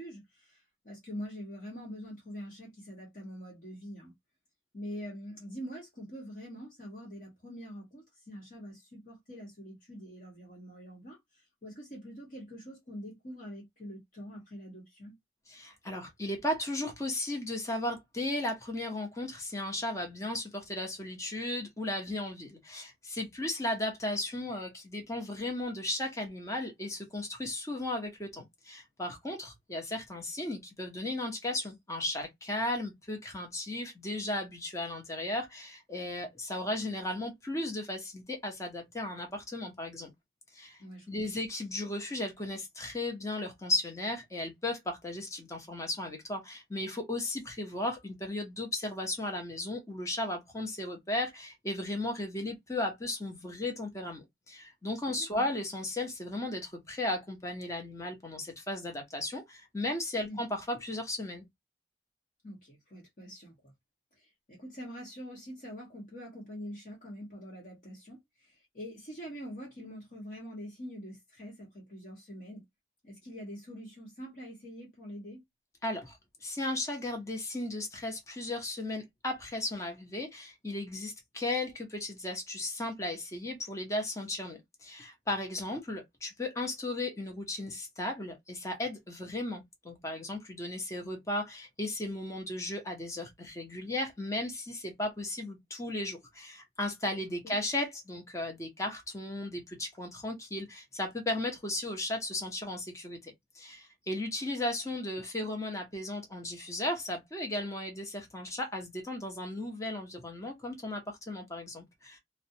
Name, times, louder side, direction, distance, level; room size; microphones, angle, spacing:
voice 1, 0.0-4.1 4.7-15.1 40.8-41.2 55.2-55.5 60.2-60.4 62.4-63.7 64.1-72.6 73.0-75.4 97.4-97.6, equal, 45° left, 1.0 m, -45 dB
voice 2, 15.5-40.1 40.5-40.8 41.1-61.4 75.8-112.2, left 1 dB, 15° left, 0.7 m, -35 dB
2.3 x 2.1 x 2.7 m
head